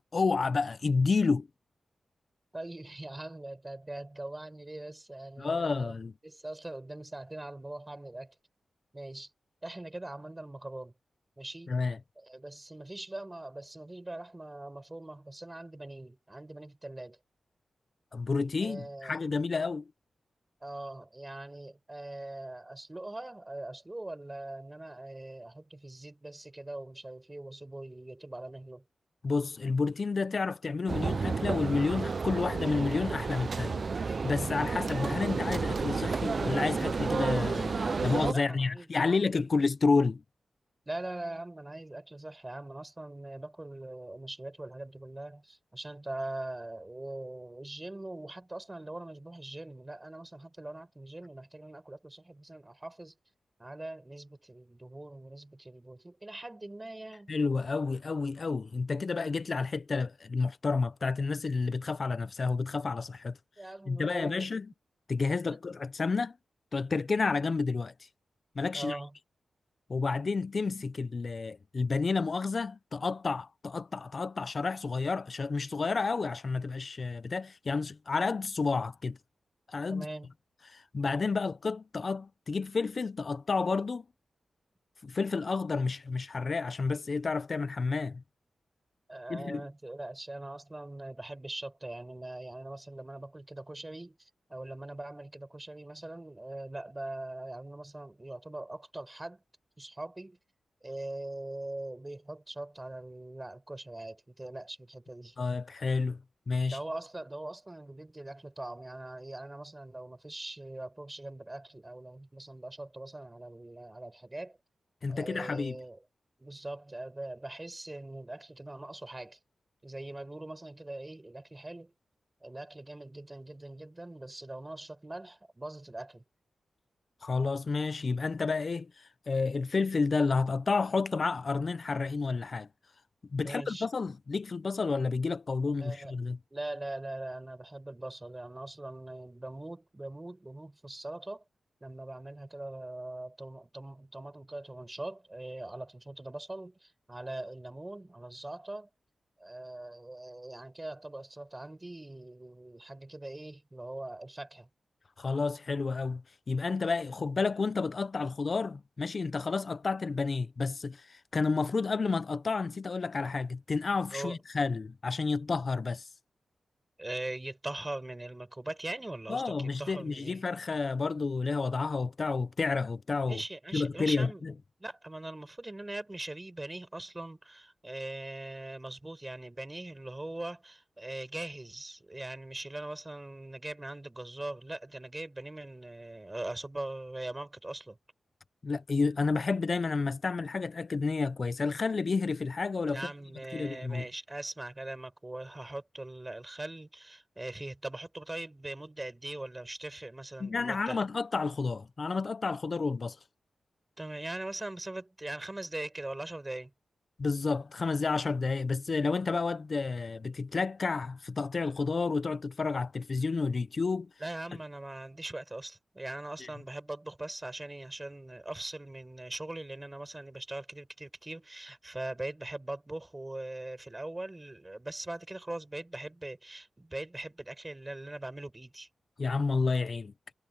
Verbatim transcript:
اوعى بقى اديله. طيب يا عم هت- هت- هتجوعني ليه بس؟ انا اه. لسه اصلا قدامي ساعتين على ما اروح اعمل الاكل. ماشي. احنا كده عملنا المكرونه. ماشي. تمام. بس مفيش بقى ما بس مفيش بقى لحمه مفرومه، بس انا عندي بانيه، عندي بانيه في التلاجة. بروتين حاجه اه. جميله قوي. آه، يعني آه اسلقها، آه، اسلقه ولا ان انا آه احطه في الزيت بس كده ومش عارف ايه واسيبه يطيب على مهله؟ بص، البروتين ده تعرف تعمله مليون اكله، والمليون كل واحده من المليون احلى من التانيه. بس على حسب بقى، هل انت عايز اكل صحي ولا عايز اكل كده لا مؤاخذه اه، انا يعني عايز يعلي لك الكوليسترول؟ لا لا لا يا عم، انا عايز اكل صحي يا عم. انا اصلا باكل نشويات والحاجات دي كلها عشان انت الجيم. وحتى اصلا لو انا مش بروح الجيم، لا انا مثلا حتى لو انا قعدت في الجيم محتاج ان انا اكل اكل صحي بحيث ان أنا احافظ على نسبة الدهون ونسبة البروتين الى حد ما يعني. حلوة أوي أوي أوي. أنت كده بقى جيت لي على الحتة المحترمة بتاعت الناس اللي بتخاف على نفسها وبتخاف على صحتها. يا أنت عم بقى يا قول. باشا تجهز لك قطعة سمنة، تقعد تركنها على جنب دلوقتي، مالكش دعوة. اه. وبعدين تمسك ال- البانيه، لا مؤاخذة، تقطع تقطع تقطع شرايح صغيرة، ش... مش صغيرة أوي عشان ما تبقاش بتاع، يعني على قد صباعك كده، على قد. تمام. بعدين بقى القط تقط... تجيب فلفل تقطعه برضو، فلفل أخضر مش مش حراق، عشان بس إيه تعرف تعمل حمام. آه فلفل. ما تقلقش، انا اصلا بحب الشطه يعني. ما يعني انا مثلا لما انا باكل كده كشري او لما انا بعمل كده كشري مثلا، آه لا ب... يعني انا مثلا يعتبر اكتر حد في صحابي آه بيحط شطه على ال- لا الكشري عادي، ما تقلقش من الحته دي. طيب حلو ده هو ماشي. اصلا ده هو اصلا اللي بيدي الاكل طعم يعني. يعني انا مثلا لو ما فيش فرش جنب الاكل او لو مثلا بقى شطه مثلا على ال- على الحاجات. انت كده حبيبي. آه بالظبط. آه، ب- بحس ان الاكل كده ناقصه حاجه. زي ما بيقولوا مثلا كده ايه، الاكل حلو، الاكل جامد جدا جدا جدا، بس لو ناقص شويه ملح باظت الاكل. خلاص ماشي، يبقى انت بقى ايه، آه الفلفل ده اللي هتقطعه حط معاه قرنين حراقين ولا حاجه. بتحب ماشي. البصل؟ ليك في البصل ولا بيجيلك قولون آه والشغل ده؟ لا لا لا لا، انا بحب البصل يعني. أنا اصلا بموت بموت بموت في السلطه لما بعملها كده. طم- طم- طماطم كده طرنشات، آه على طنشات ده بصل، على الليمون، على الزعتر. آه يعني كده طبق السلطه عندي حاجه كده ايه اللي هو الفاكهه. خلاص حلو قوي. يبقى انت بقى خد بالك وانت بتقطع الخضار، ماشي، انت خلاص قطعت البانيه، بس كان المفروض قبل ما تقطعه، نسيت اقول لك على حاجه، تنقعه في شويه هو خل عشان يتطهر بس. آه، يتطهر من الميكروبات يعني، ولا اه، قصدك مش دي يتطهر من مش دي ايه؟ فرخه برضو ليها وضعها وبتاع وبتعرق وبتاع، ماشي في ماشي ماشي يا بكتيريا. عم. لا، ما انا المفروض ان انا يا ابني شاريه بانيه اصلا. آه مظبوط يعني، بانيه اللي هو آه جاهز يعني، مش اللي انا مثلا جايب من عند الجزار. لا، ده انا جايب بانيه من آه آه، سوبر ماركت اصلا. لا ي- انا بحب دايما لما استعمل حاجه اتاكد ان هي كويسه، الخل بيهري في الحاجه ولو يا فيها عم أي بكتيريا آه، بتموت. ماشي، اسمع كلامك وهحط ال- الخل آه، فيه. طب احطه طيب بمدة قد ايه، ولا مش تفرق مثلا يعني على ما المدة؟ تقطع الخضار، على ما تقطع الخضار والبصل. تمام، يعني مثلا مسافة يعني خمس دقايق كده ولا عشر دقايق؟ بالظبط خمس دقايق، عشر دقايق. بس لو انت بقى واد آه، بتتلكع في تقطيع الخضار وتقعد تتفرج على التلفزيون واليوتيوب. لا يا عم، انا ما عنديش وقت اصلا يعني. انا اصلا بحب اطبخ بس عشان ايه؟ عشان افصل من شغلي، لان انا مثلا بشتغل كتير كتير كتير. فبقيت بحب اطبخ وفي الاول، بس بعد كده خلاص بقيت بحب بقيت بحب الاكل اللي اللي انا بعمله بايدي. يا عم الله يعينك.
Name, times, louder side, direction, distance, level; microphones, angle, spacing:
voice 1, 0.0-1.5 5.4-6.1 11.7-12.0 18.1-19.8 29.2-33.8 34.2-40.2 57.3-63.4 63.9-64.7 65.1-66.3 66.7-67.9 68.6-69.0 69.9-79.2 79.7-80.1 80.7-84.0 85.0-88.2 89.3-89.6 105.4-106.2 106.5-106.8 115.0-115.8 127.2-128.9 129.3-132.7 133.3-136.4 155.2-166.1 169.3-173.4 173.7-174.5 188.6-193.1 193.5-194.0 200.4-203.2 207.2-214.1 216.4-216.5 229.2-230.1, left 4 dB, 50° left, 0.7 m, -30 dB
voice 2, 2.5-5.9 6.2-8.3 8.9-9.3 9.6-10.9 11.4-11.7 12.2-17.2 18.6-19.2 19.5-19.7 20.6-28.8 38.3-39.4 40.9-53.1 53.6-57.3 63.6-64.5 68.7-69.1 79.9-80.3 89.1-99.4 99.8-100.4 100.8-105.4 106.7-114.6 115.1-116.0 116.4-119.4 119.8-121.9 122.4-126.2 133.4-133.9 135.8-136.1 136.5-141.4 141.8-148.9 149.4-154.7 164.1-164.4 167.0-170.4 173.2-174.4 174.8-188.0 192.9-201.0 204.0-206.7 214.2-228.9, right 2 dB, 20° right, 7.5 m, -41 dB
sound 1, 30.9-38.3, right 4 dB, 55° right, 0.3 m, -31 dB
wide cardioid pair, 80°, 0 cm